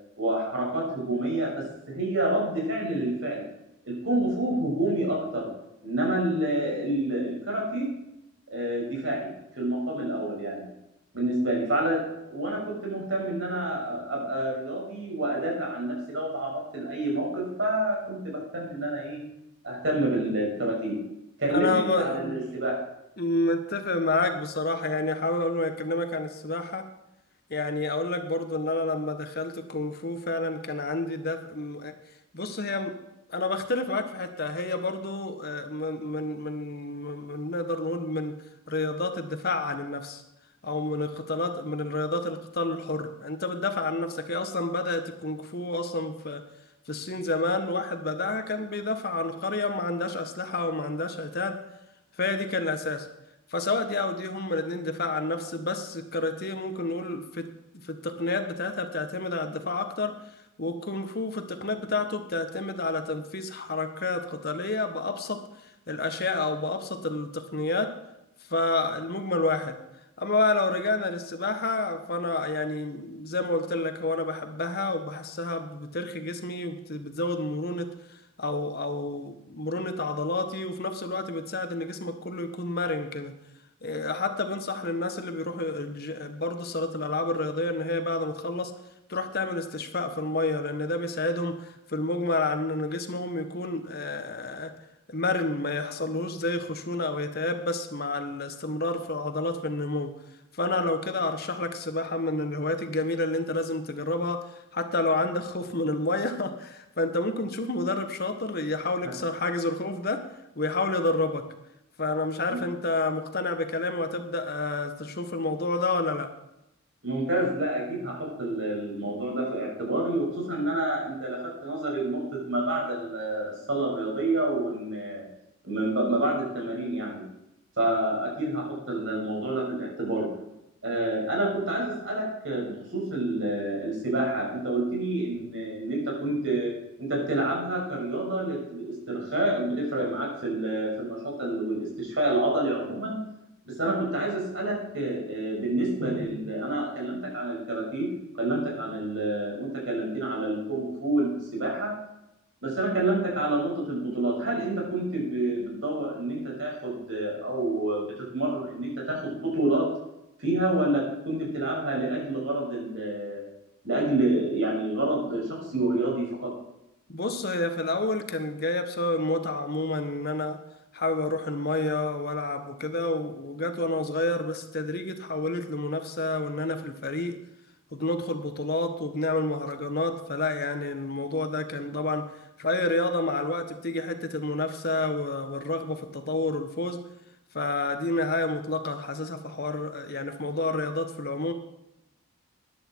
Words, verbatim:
وحركات هجومية، بس هي رد فعل للفعل. الكونغ فو هجومي أكتر، إنما ال ال الكاراتيه دفاعي في المقام الأول يعني بالنسبة لي. فعلى وأنا كنت مهتم إن أنا أبقى رياضي وأدافع عن نفسي لو تعرضت لأي موقف، فكنت بهتم إن أنا إيه أهتم بالكاراتيه. كلمني كده عن السباحة. متفق معاك بصراحة، يعني حاول أقول أكلمك عن السباحة. يعني أقول لك برضو إن أنا لما دخلت الكونغ فو فعلا كان عندي دفع. بص، هي أنا بختلف معاك في حتة، هي برضو من من من, من نقدر نقول من رياضات الدفاع عن النفس، أو من القتالات، من الرياضات القتال الحر. أنت بتدافع عن نفسك. هي أصلا بدأت الكونغ فو أصلا في في الصين زمان، واحد بدأها كان بيدافع عن قرية ما عندهاش أسلحة وما عندهاش قتال، فهي دي كان الأساس. فسواء دي أو دي هم الاتنين دفاع عن النفس. بس الكاراتيه ممكن نقول في في التقنيات بتاعتها بتعتمد على الدفاع أكتر، والكونغ فو في التقنيات بتاعته بتعتمد على تنفيذ حركات قتالية بأبسط الأشياء أو بأبسط التقنيات، فالمجمل واحد. أما بقى لو رجعنا للسباحة، فأنا يعني زي ما قلت لك، هو أنا بحبها وبحسها بترخي جسمي وبتزود مرونة أو أو مرونة عضلاتي، وفي نفس الوقت بتساعد إن جسمك كله يكون مرن كده. حتى بنصح للناس اللي بيروحوا برضه صالات الألعاب الرياضية إن هي بعد ما تخلص تروح تعمل استشفاء في المية، لأن ده بيساعدهم في المجمل على إن جسمهم يكون مرن، ما يحصلهوش زي خشونة أو يتعب بس مع الاستمرار في العضلات في النمو. فأنا لو كده أرشح لك السباحة من الهوايات الجميلة اللي أنت لازم تجربها. حتى لو عندك خوف من المية فأنت ممكن تشوف مدرب شاطر يحاول يكسر حاجز الخوف ده ويحاول يدربك. فأنا مش عارف أنت مقتنع بكلامي وهتبدأ تشوف الموضوع ده ولا لأ؟ ممتاز. لا اكيد هحط الموضوع ده في اعتباري، وخصوصا ان انا انت لفتت نظري لنقطه ما بعد الصاله الرياضيه وان ما بعد التمارين يعني، فاكيد هحط الموضوع ده في الاعتبار. انا كنت عايز اسالك بخصوص السباحه. انت قلت لي ان ان انت كنت انت بتلعبها كرياضه للاسترخاء، بتفرق معاك في في النشاط والاستشفاء العضلي عموما. بس انا كنت عايز اسالك بالنسبه لل انا كلمتك عن الكاراتيه، كلمتك عن ال... وانت كلمتني على الكونغ فو والسباحه، بس انا كلمتك على نقطه البطولات. هل انت كنت بتدور ان انت تاخد او بتتمرن ان انت تاخد بطولات فيها، ولا كنت بتلعبها لاجل غرض لاجل يعني غرض شخصي ورياضي فقط؟ بص، هي في الأول كانت جاية بسبب المتعة عموما، إن أنا حابب أروح المية وألعب وكده، وجات وأنا صغير. بس تدريجي اتحولت لمنافسة، وإن أنا في الفريق وبندخل بطولات وبنعمل مهرجانات. فلا يعني الموضوع ده كان طبعا في أي رياضة مع الوقت بتيجي حتة المنافسة والرغبة في التطور والفوز، فدي نهاية مطلقة حاسسها في حوار يعني في موضوع الرياضات في العموم.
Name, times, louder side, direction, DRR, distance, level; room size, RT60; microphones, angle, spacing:
voice 1, 0.2-3.4 3.8-5.5 5.8-7.9 8.5-10.7 11.1-19.2 19.6-21.0 21.4-22.8 112.5-112.6 117.0-125.3 125.6-127.2 127.8-130.3 130.8-136.7 137.0-143.2 143.6-148.1 148.3-151.9 152.6-158.1 158.3-159.9 160.4-163.4 163.8-166.5, right 1 dB, 65° right, -1 dB, 6.3 m, -28 dB
voice 2, 21.5-22.4 23.2-26.8 27.5-31.9 32.3-32.9 33.3-38.3 38.7-40.2 40.6-46.4 46.9-51.6 52.2-53.1 53.5-57.5 57.8-60.1 60.6-65.4 65.9-67.9 68.5-69.8 70.2-77.9 78.4-83.3 83.8-88.7 89.1-94.7 95.1-100.1 100.6-104.4 104.7-110.2 110.6-111.4 112.0-116.3 167.1-170.6 170.9-177.4 177.9-182.3 182.6-187.0 187.5-191.5, left 2 dB, 50° left, 8 dB, 1.4 m, -29 dB
14.0 x 10.5 x 4.7 m, 0.86 s
head